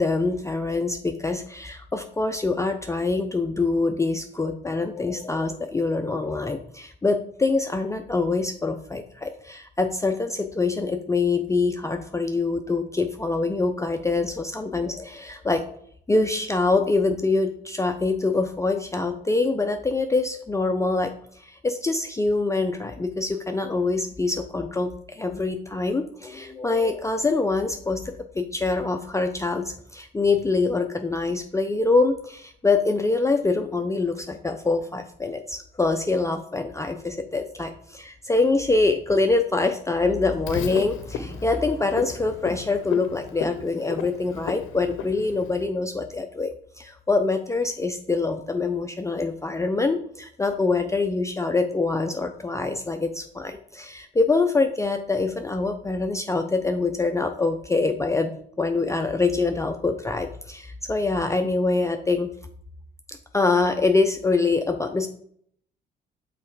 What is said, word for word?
them, parents, because of course you are trying to do these good parenting styles that you learn online, but things are not always perfect, right? At certain situation it may be hard for you to keep following your guidance, or sometimes like you shout even to you try to avoid shouting, but I think it is normal, like it's just human, right? Because you cannot always be so controlled every time. My cousin once posted a picture of her child's neatly organized playroom, but in real life, the room only looks like that for five minutes. Plus, he laughed when I visited. It's like saying she cleaned it five times that morning. Yeah, I think parents feel pressure to look like they are doing everything right when really nobody knows what they are doing. What matters is the long term emotional environment, not whether you shouted once or twice, like it's fine. People forget that even our parents shouted and we turned out okay by a, when we are reaching adulthood, right? So yeah, anyway, I think uh, it is really about this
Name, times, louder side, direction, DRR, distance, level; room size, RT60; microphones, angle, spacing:
voice 1, 0.0-15.7 16.1-46.5 46.8-58.3 58.6-62.3 63.3-65.1, left 3 dB, 15° left, 5 dB, 0.5 m, -25 dB
Frog, 40.5-45.7, left 7 dB, 85° left, 0.7 m, -34 dB
5.5 x 4.0 x 4.7 m, 0.63 s
cardioid pair, 90°, 20 cm